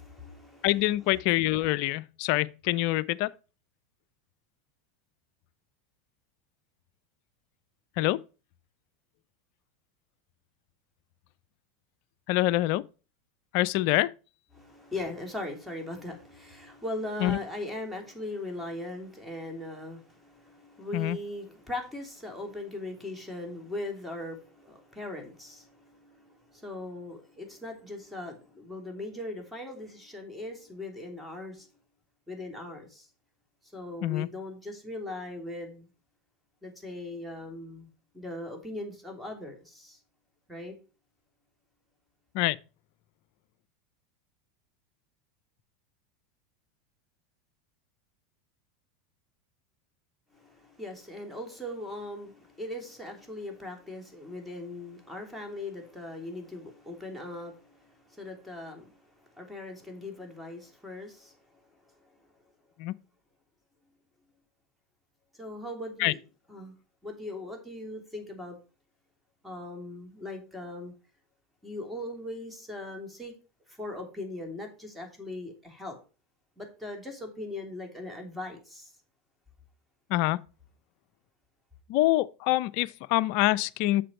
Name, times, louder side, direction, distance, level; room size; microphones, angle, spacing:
voice 1, 0.0-0.7 1.0-1.2 14.5-31.7 32.3-33.1 33.7-35.9 36.6-37.9 38.1-40.0 40.5-40.7 50.3-61.4 61.9-62.0 65.4-66.2 66.5-66.7 67.0-68.6 69.4-70.9 71.6-73.3 73.7-76.0 76.6-78.9, left 2 dB, ahead, 2.9 m, -39 dB
voice 2, 0.6-3.3 8.0-8.2 12.3-12.8 13.5-14.1 17.2-17.4 20.9-21.2 34.0-34.3 42.3-42.6 62.8-62.9 66.0-66.1 80.1-80.4 81.9-84.0, left 17 dB, 55° left, 0.4 m, -25 dB
7.6 x 6.6 x 4.5 m
figure-of-eight pair, 80°, 0 cm